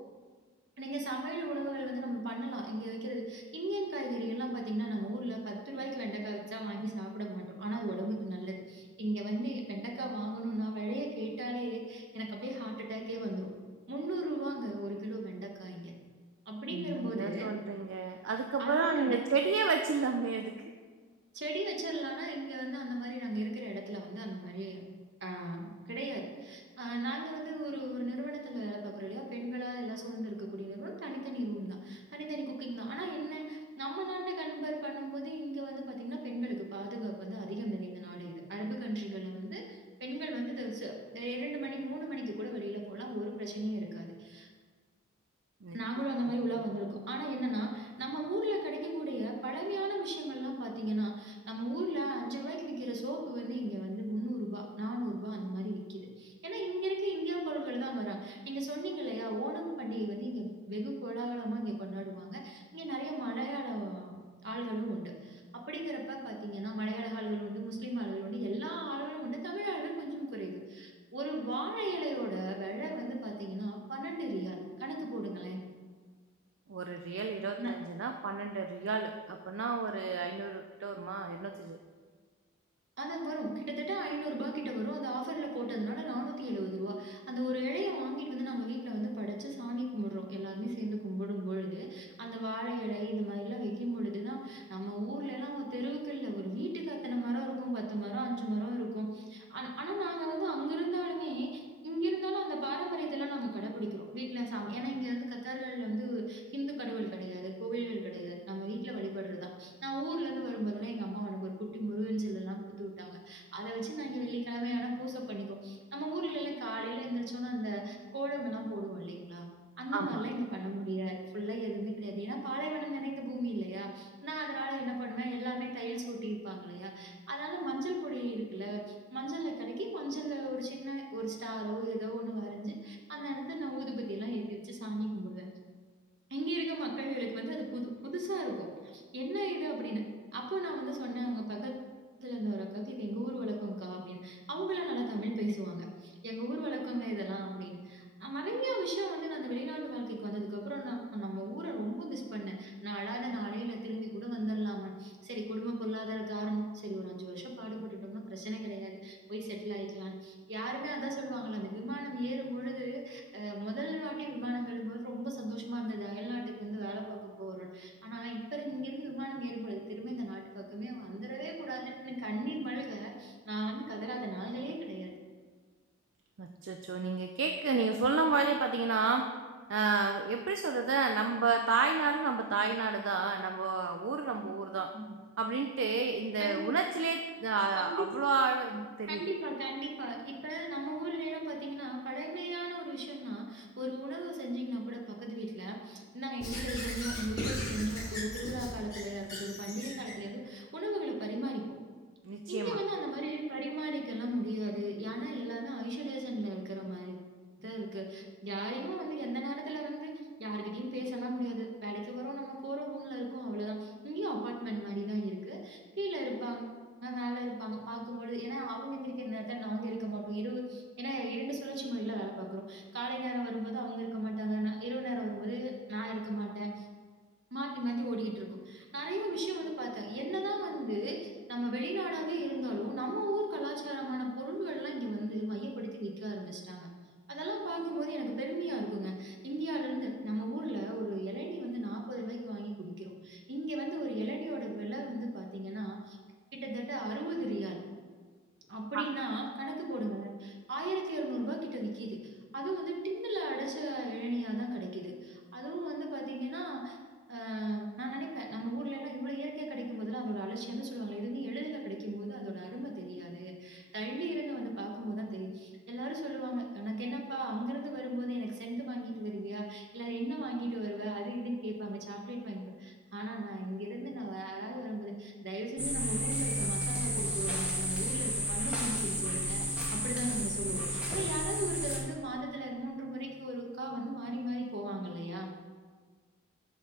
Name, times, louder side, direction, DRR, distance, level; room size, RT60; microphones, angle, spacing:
voice 1, 0.8-13.5 13.9-15.9 16.5-17.5 18.6-19.2 21.3-24.8 25.2-44.5 45.7-75.6 77.6-77.7 83.0-119.5 119.8-135.5 136.3-141.7 142.2-175.1 184.9-185.1 186.4-186.7 187.7-188.1 188.7-201.6 202.5-207.2 207.6-210.1 210.4-216.7 217.0-226.9 227.5-236.9 237.3-246.2 246.5-247.8 248.7-257.0 257.3-285.5, right 1 dB, 55° right, 1 dB, 1.3 m, -37 dB
voice 2, 16.7-20.7 45.6-45.8 76.7-81.8 119.9-120.2 176.4-179.3 179.7-184.9 185.4-189.2 202.2-202.8 248.9-249.1, right 4 dB, 70° right, 6 dB, 0.5 m, -31 dB
Squeak / Writing, 196.4-200.2, left 1 dB, 20° left, 2.8 m, -38 dB
sound 1, 275.8-282.0, equal, 5° right, 1.3 m, -32 dB
7.7 x 5.4 x 6.4 m, 1.5 s
head